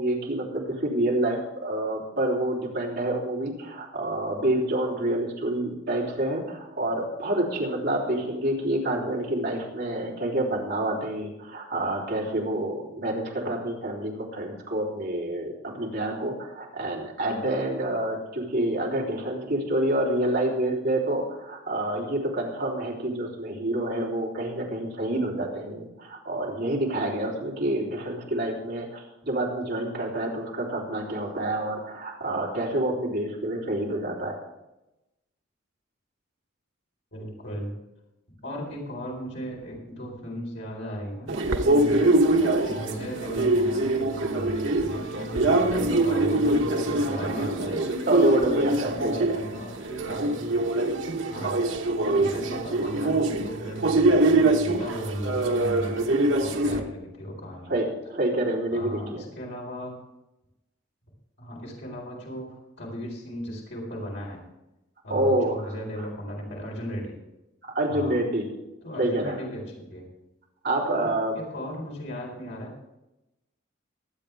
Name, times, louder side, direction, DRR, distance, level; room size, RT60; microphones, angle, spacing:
voice 1, 0.0-34.4 48.1-49.4 52.0-52.3 57.7-59.2 65.1-65.7 67.6-68.5 69.0-69.4 70.6-71.4, right 1 dB, 55° right, -4 dB, 3.7 m, -28 dB
voice 2, 37.1-37.7 38.4-42.1 42.7-47.8 48.4-50.6 51.3-51.6 52.0-57.7 58.7-60.0 61.4-64.5 65.0-67.2 67.9-68.2 68.8-70.1 71.0-72.7, equal, 70° left, -3 dB, 4.3 m, -36 dB
sound 1, 41.3-56.8, right 2 dB, 85° right, 1.2 m, -24 dB
23.0 x 8.3 x 3.5 m, 0.94 s
head